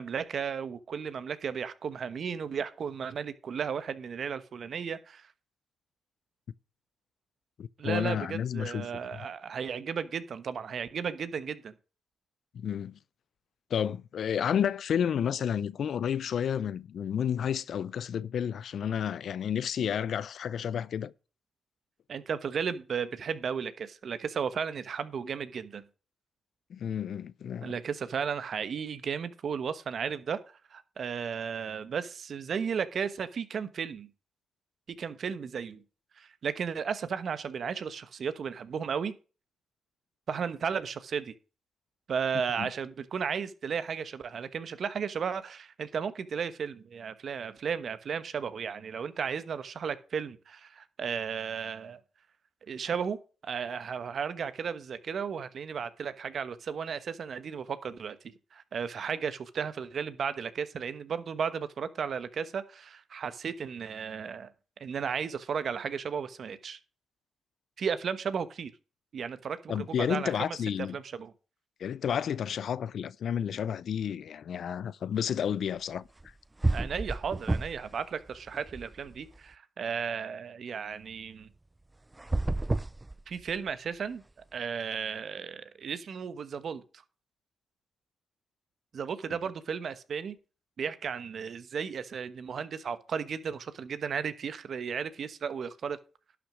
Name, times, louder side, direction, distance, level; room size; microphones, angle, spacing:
voice 1, 0.0-5.3 7.8-11.7 22.1-25.8 27.6-30.4 30.7-34.1 34.9-35.8 36.2-39.1 40.3-41.3 42.1-52.0 52.7-53.2 53.4-58.2 58.5-64.5 64.8-66.8 67.8-68.7 69.1-70.6 70.9-71.3 76.7-81.5 83.3-84.2 84.5-86.8 88.9-90.4 90.8-96.0, right 6 dB, 65° right, 1.1 m, -34 dB
voice 2, 7.6-9.2 12.5-13.0 13.7-21.1 26.7-27.7 42.6-42.7 69.7-71.0 71.8-76.1, left 8 dB, 70° left, 0.5 m, -31 dB
sound 1, 76.2-76.3 76.6-78.0 78.3-79.4 82.1-83.7, right 2 dB, 15° right, 0.5 m, -30 dB
11.5 x 6.1 x 4.9 m
cardioid pair, 75°, 0 cm